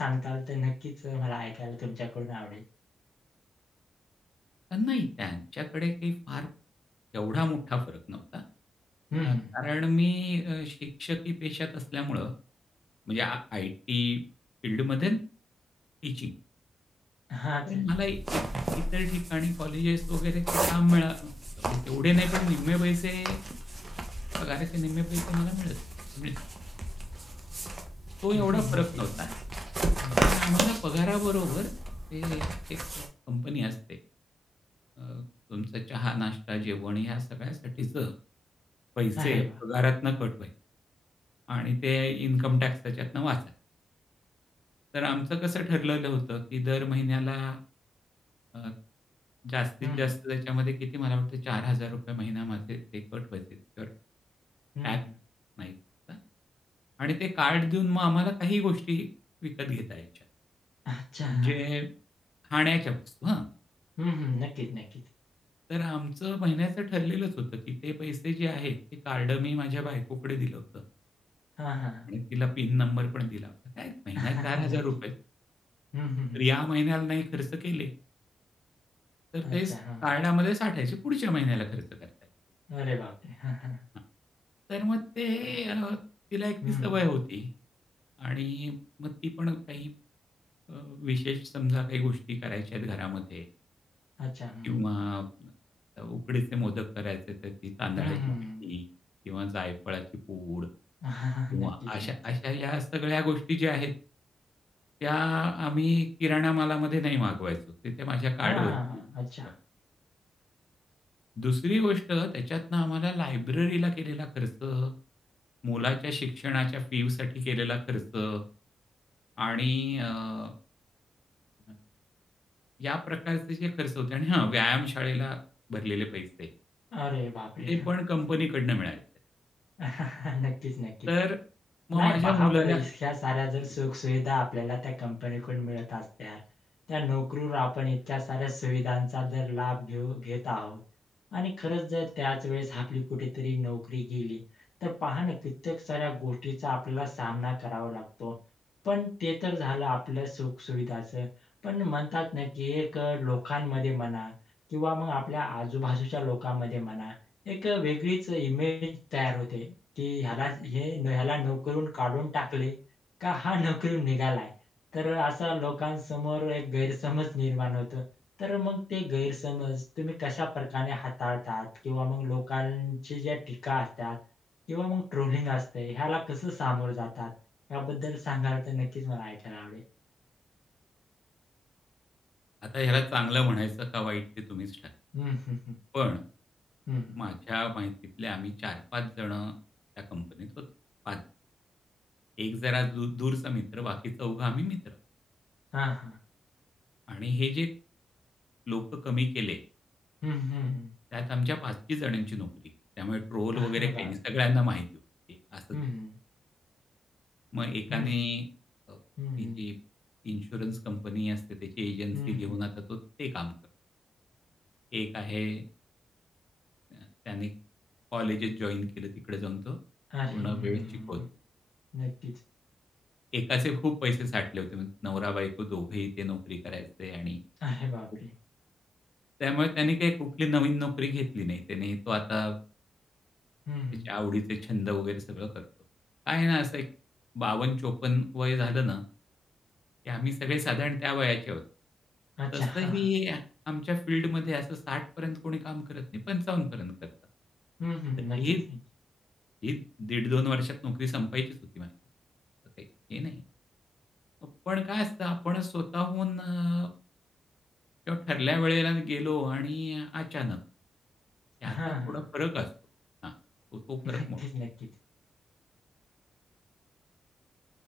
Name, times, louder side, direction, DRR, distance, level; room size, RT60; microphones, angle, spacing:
voice 1, 0.0-2.6 9.1-9.6 17.3-18.0 28.3-28.8 29.1-29.4 30.0-30.3 39.2-39.4 49.8-50.1 54.7-55.1 60.9-61.5 64.0-65.0 71.6-72.1 74.1-74.8 75.9-76.4 79.4-80.1 82.7-83.8 86.6-87.0 94.2-94.8 98.0-98.7 101.0-102.1 108.4-109.5 126.9-127.9 129.8-131.1 131.9-136.4 136.9-140.8 141.3-144.4 144.8-148.3 148.8-151.3 151.6-154.3 154.7-157.1 157.5-162.8 163.2-164.5 164.9-168.0 168.4-174.2 174.7-177.3 177.7-179.8 185.1-185.8 186.9-187.2 195.7-196.2 200.2-200.9 203.5-204.1 205.7-206.2 207.9-208.3 209.2-209.6 212.1-212.6 220.1-221.3 221.9-222.3 227.6-228.3 233.7-234.1 242.4-243.1 247.8-248.5 261.6-262.2 264.0-264.9, left 4 dB, 90° left, -4 dB, 0.7 m, -32 dB
voice 2, 4.7-6.5 7.1-8.4 9.1-12.3 13.1-14.2 14.6-15.2 16.0-16.3 17.7-18.4 18.8-21.3 21.6-23.4 24.4-25.7 26.2-26.3 28.2-29.3 30.3-31.7 32.1-34.0 35.0-35.2 35.5-38.1 39.0-40.5 41.5-43.4 44.9-47.6 48.5-48.7 49.4-53.4 53.8-53.9 54.8-55.0 55.6-55.7 56.1-56.2 57.0-59.1 59.4-60.1 61.3-61.9 62.5-63.4 65.7-68.8 69.1-70.8 72.1-75.1 76.3-77.9 79.3-79.7 80.0-81.8 84.7-86.0 86.3-87.5 88.2-89.9 90.7-93.5 94.6-95.5 96.0-98.2 98.6-98.9 99.3-100.7 101.5-103.9 105.0-107.6 107.8-108.7 111.4-114.9 115.6-118.4 119.4-120.5 121.7-121.8 122.8-125.4 125.7-126.5 127.7-129.0 131.1-131.4 131.9-132.8 182.6-184.8 185.9-186.2 187.2-187.9 188.2-189.5 190.1-190.6 191.1-191.2 192.4-194.9 197.1-197.7 198.7-199.6 201.1-202.5 203.0-204.9 205.5-205.8 207.5-208.5 208.9-209.0 209.4-209.8 210.2-213.5 214.9-215.6 216.9-217.5 218.1-219.8 220.3-220.8 221.1-221.2 223.3-227.4 229.4-232.6 234.0-235.5 236.3-236.9 237.3-239.0 240.0-241.6 242.5-243.4 243.7-246.9 248.4-248.6 249.6-251.5 251.8-251.9 253.1-253.4 254.7-256.9 258.1-260.6 261.6-261.8 262.1-262.7 263.2-263.3 263.7-264.4, left 3 dB, 50° left, 6 dB, 0.6 m, -30 dB
sound 1, 17.9-33.1, right 1 dB, 25° right, 0.4 m, -34 dB
3.6 x 2.7 x 2.5 m, 0.36 s
wide cardioid pair, 150°, 0 cm